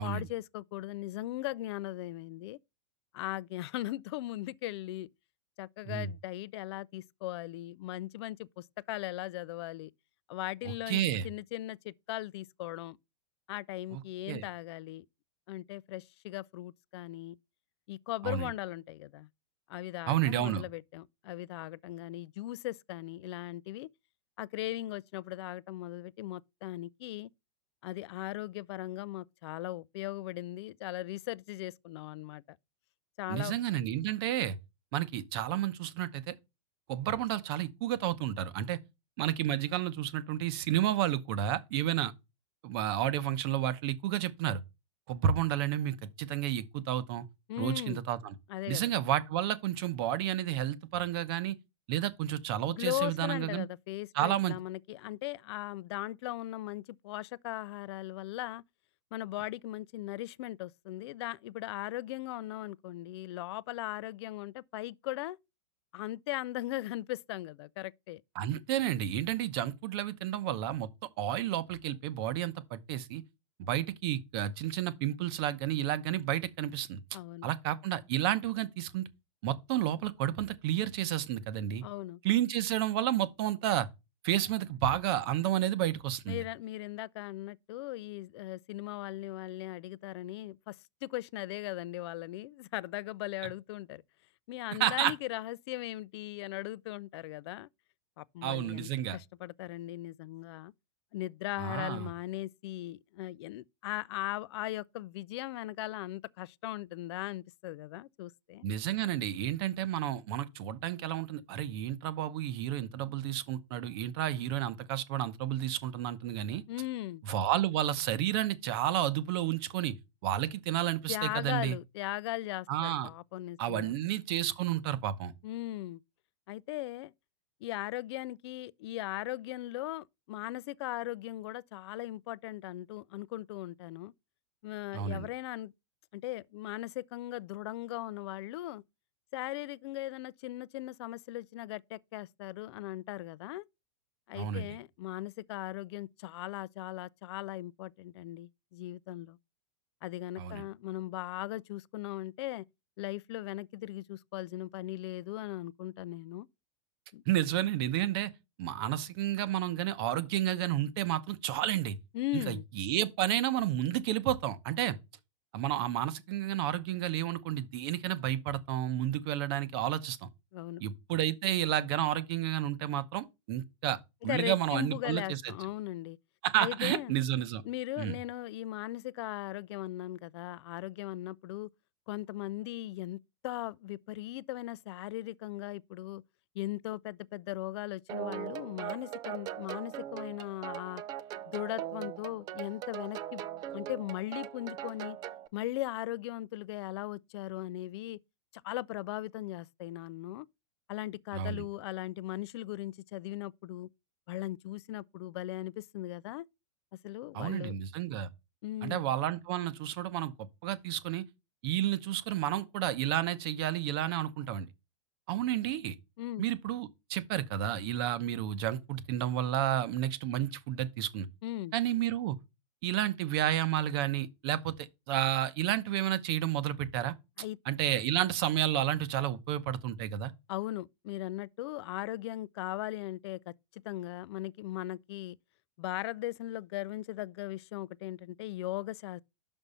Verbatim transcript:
పాడు అవునండి. చేసుకోకూడదు. నిజంగా జ్ఞానోదయమైంది. ఆ జ్ఞానంతో ముందుకెళ్ళి చక్కగా హ్మ్. డైట్ ఎలా తీసుకోవాలి, మంచి మంచి పుస్తకాలెలా చదవాలి, ఓకే. వాటిల్లోంచి చిన్న చిన్న చిట్కాలు తీసుకోవడం, ఆ టైంకి ఏం ఓకే. తాగాలి, అంటే ఫ్రెష్‌గా ఫ్రూట్స్ కానీ, ఈ కొబ్బరి అవునండి. బొండాలుంటాయి గదా! అవి తాగటం అవునండి. అవును. మొదలుపెట్టాం. అవి తాగటం గానీ, జ్యూసెస్ కానీ ఇలాంటివి ఆ క్రేవింగ్ వచ్చినప్పుడు తాగటం మొదలుపెట్టి మొత్తానికి అది ఆరోగ్యపరంగా మాకు చాలా ఉపయోగపడింది. చాలా రిసర్చ్ చేసుకున్నాం అన్నమాట. చాలా నిజంగానండి. ఏంటంటే, మనకి చాలా మంది చూస్తున్నట్టయితే, కొబ్బరి బొండాలు చాలా ఎక్కువగా తాగుతూ ఉంటారు. అంటే, మనకి ఈ మధ్య కాలంలో చూసినట్టుంటే, ఈ సినిమా వాళ్ళు కూడా ఏవైనా వ ఆడియో ఫంక్షన్‌లో వాటిల్లో ఎక్కువగా చెప్తున్నారు. కొబ్బరి బొండాలనేవి మేము ఖచ్చితంగా ఎక్కువ తాగుతాం. హ్మ్. రోజుకింత తాగుతాం. అదే గదా! నిజంగా వాటి వల్ల కొంచెం బాడీ అనేది హెల్త్ పరంగా గాని, లేదా కొంచెం చలవ గ్లో చేసే విధానంగా వస్తదంట గాని గదా! ఫేస్‌లో చాలా ఇట్లా మంచి మనకి అంటే ఆహ్, దాంట్లో ఉన్న మంచి పోషకాహారాల వల్ల మన బాడీకి మంచి నరిష్‌మెంట్ ఒస్తుంది. దా ఇప్పుడు ఆరోగ్యంగా ఉన్నామనుకోండి, లోపల ఆరోగ్యంగా ఉంటే పైకి కూడా అంతే అందంగా కనిపిస్తాం గదా! కరెక్టే. అంతేనండి. ఏంటంటే ఈ జంక్ ఫుడ్‌లవి తినడం వల్ల మొత్తం ఆయిల్ లోపలికెళ్ళిపోయి బాడీ అంతా పట్టేసి బయటకి క చిన్న చిన్న పింపుల్స్ లాగా గాని, ఇలాగ గాని బయటకి కనిపిస్తుంది. అవును. అలా కాకుండా ఇలాంటివి గాని తీసుకుంటే మొత్తం లోపల కడుపంతా క్లియర్ చేసేస్తుంది కదండీ! అవును. క్లీన్ చేసేయడం వల్ల మొత్తం అంతా ఫేస్ మీదకి బాగా అందం అనేది బయటకొస్తుంది. మీర మీరిందాక అన్నట్టు ఈ ఆహ్, సినిమా వాళ్ళని, వాళ్ళని అడుగుతారని ఫస్ట్ క్వెషన్ అదే గదండీ వాళ్ళని. సరదాగా భలే అడుగుతూ ఉంటారు. "మీ అందానికి రహస్యం ఏమిటి?" అని అడుగుతూ ఉంటారు గదా! పాపం వాళ్ళు అవును. ఎంత నిజంగా. కష్టపడతారండి నిజంగా. నిద్రాహారాలు ఆ! మానేసి ఆహ్, ఎన్ ఆహ్, ఆవ్ ఆ యొక్క విజయం వెనకాల అంత కష్టం ఉంటుందా అనిపిస్తది గదా! చూస్తే. నిజంగానండి. ఏంటంటే మనం మనకు చూడడానికి ఎలా ఉంటుంది, అరే! ఏంట్రా బాబు ఈ హీరో ఇంత డబ్బులు తీసుకుంటున్నాడు. ఏంట్రా ఆ హీరోయిన్ అంత కష్టపడి అంత డబ్బులు తీసుకుంటుంది అంటుంది గానీ, హ్మ్. వాళ్ళు వాళ్ళ శరీరాన్ని చాలా అదుపులో ఉంచుకొని, వాళ్ళకి తినాలనిపిస్తాయి కదండీ! త్యాగాలు, త్యాగాలు ఆ! జేస్తారు పాపం నిజంగా. అవన్నీ చేసుకొనుంటారు పాపం. హ్మ్. అయితే ఈ ఆరోగ్యానికి ఈ ఆరోగ్యంలో మానసిక ఆరోగ్యం గూడా చాలా ఇంపార్టెంట్ అంటూ అనుకుంటూ ఉంటాను. ఆహ్, అవునండి. ఎవరైనా అన్ అంటే మానసికంగా దృఢంగా ఉన్నవాళ్ళు శారీరకంగా ఏదన్నా చిన్న చిన్న సమస్యలొచ్చినా గట్టెక్కేస్తారు అని అంటారు గదా! అయితే అవునండి. మానసిక ఆరోగ్యం చాలా చాలా చాలా ఇంపార్టెంట్ అండి జీవితంలో. అది గనక అవునండి. మనం బాగా చూసుకున్నామంటే, లైఫ్‌లో వెనక్కి తిరిగి చూసుకోవాల్సిన పని లేదు అని అనుకుంటా నేను. నిజమేనండి. ఎందుకంటే మానసికంగా మనం గాని, ఆరోగ్యంగా గాని ఉంటే మాత్రం చాలండి. ఇంకా హ్మ్. ఏ పనైనా మనం ముందుకెళ్ళిపోతాం. అంటే మనం ఆ మానసికంగా గాని, ఆరోగ్యంగా లేవనుకోండి దేనికైనా భయపడతాం. ముందుకు వెళ్ళడానికి ఆలోచిస్తాం. అవును. ఎప్పుడైతే ఇలాగ గాని ఆరోగ్యంగా గాని ఉంటే మాత్రం ఇంకా ఇంకా ఫుల్‌గా మనం అన్ని రెట్టింపుగా పనులు లేస్తాం. చేసేయొచ్చు. అవునండి. అయితే నిజం. నిజం. మీరు హ్మ్. నేను ఈ మానసిక ఆరోగ్యం అన్నాను కదా! ఆరోగ్యం అన్నప్పుడు కొంతమంది ఎంత విపరీతమైన శారీరకంగా ఇప్పుడు ఎంతో పెద్ద పెద్ద రోగాలొచ్చిన వాళ్ళు మానసికం మానసికమైన ఆ దృఢత్వంతో ఎంత వెనక్కి అంటే మళ్ళీ పుంజుకొని, మళ్ళీ ఆరోగ్యవంతులుగా ఎలా వచ్చారు అనేవి చాలా ప్రభావితం చేస్తాయి నన్ను. అలాంటి కథలు, అవునండి. అలాంటి మనుషుల గురించి చదివినప్పుడు వాళ్ళని చూసినప్పుడు భలే అనిపిస్తుంది గదా! అసలు వాళ్ళు అవునండి. నిజంగా. హ్మ్. అంటే వాళ్ళంటి వాళ్ళని చూసినప్పుడు మనం గొప్పగా తీసుకొని, ఈళ్ళని చూసుకొని మనం కూడా ఇలానే చెయ్యాలి, ఇలానే అనుకుంటామండి. అవునండి. హ్మ్. మీరిప్పుడు చెప్పారు కదా! ఇలా మీరు జంక్ ఫుడ్ తినడం వల్ల నెక్స్ట్ మంచి ఫుడ్ అది తీసుకున్నారు. హ్మ్. కానీ మీరు ఇలాంటి వ్యాయామాలు గాని, లేపోతే ఆహ్, ఇలాంటివేమైనా చేయడం మొదలుపెట్టారా? అయి అంటే ఇలాంటి సమయాల్లో అలాంటివి చాలా ఉపయోగపడుతుంటాయి కదా! అవును. మీరన్నట్టు ఆరోగ్యం కావాలి అంటే ఖచ్చితంగా మనకి, మనకి భారతదేశంలో గర్వించదగ్గ విషయం ఒకటేంటంటే యోగ శా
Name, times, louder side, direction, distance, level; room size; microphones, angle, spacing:
voice 1, 0.0-2.6 3.1-5.1 5.6-9.9 10.3-13.0 13.5-15.1 15.5-17.4 17.9-19.3 19.7-23.9 24.4-27.3 27.8-32.6 33.2-33.6 47.5-48.0 48.5-48.9 52.7-58.6 59.1-65.4 65.9-68.2 77.1-77.5 81.8-82.2 86.3-90.8 91.0-94.0 94.5-97.7 98.2-100.7 101.1-108.7 116.7-117.2 121.1-124.0 125.4-126.0 126.5-127.1 127.6-134.1 134.6-135.7 136.1-138.8 139.3-143.6 144.3-149.4 150.0-152.6 153.0-156.5 157.1-157.2 162.1-162.6 170.5-170.8 174.2-176.2 176.6-177.1 177.6-181.7 182.1-186.2 186.5-191.0 191.5-193.5 193.7-195.2 195.5-198.2 198.6-200.5 200.9-203.9 204.3-206.4 207.0-207.8 208.6-209.0 216.2-216.4 221.4-221.7 227.4-227.6 230.5-235.4 235.8-239.2, left 16 dB, 55° left, 0.4 m, -38 dB
voice 2, 10.9-11.3 13.9-14.0 14.3-14.4 18.2-18.5 20.1-20.6 33.3-34.6 34.9-36.3 36.9-38.8 39.2-42.1 42.6-44.6 45.1-47.2 47.6-48.3 48.7-51.6 51.9-53.7 54.1-54.6 68.4-70.9 71.2-73.2 73.6-77.0 77.4-79.1 79.4-81.8 82.2-83.9 84.2-86.4 94.8-95.1 98.4-99.2 101.6-102.1 108.6-116.6 117.3-119.9 120.2-121.8 122.7-123.1 123.6-125.3 134.9-135.3 144.3-144.7 150.4-150.6 157.3-158.3 158.6-162.0 162.3-165.0 165.5-170.3 170.8-175.5 176.4-177.6 178.0-178.2 201.3-201.6 207.3-208.3 208.8-210.3 210.6-211.3 211.6-214.7 215.3-216.0 216.4-221.3 221.7-222.4 222.8-227.1 227.7-230.3, right 12 dB, 50° right, 0.9 m, -31 dB
sound 1, 188.1-195.5, right 12 dB, 25° right, 0.4 m, -40 dB
6.0 x 5.3 x 5.5 m
supercardioid pair, 145°, 16 cm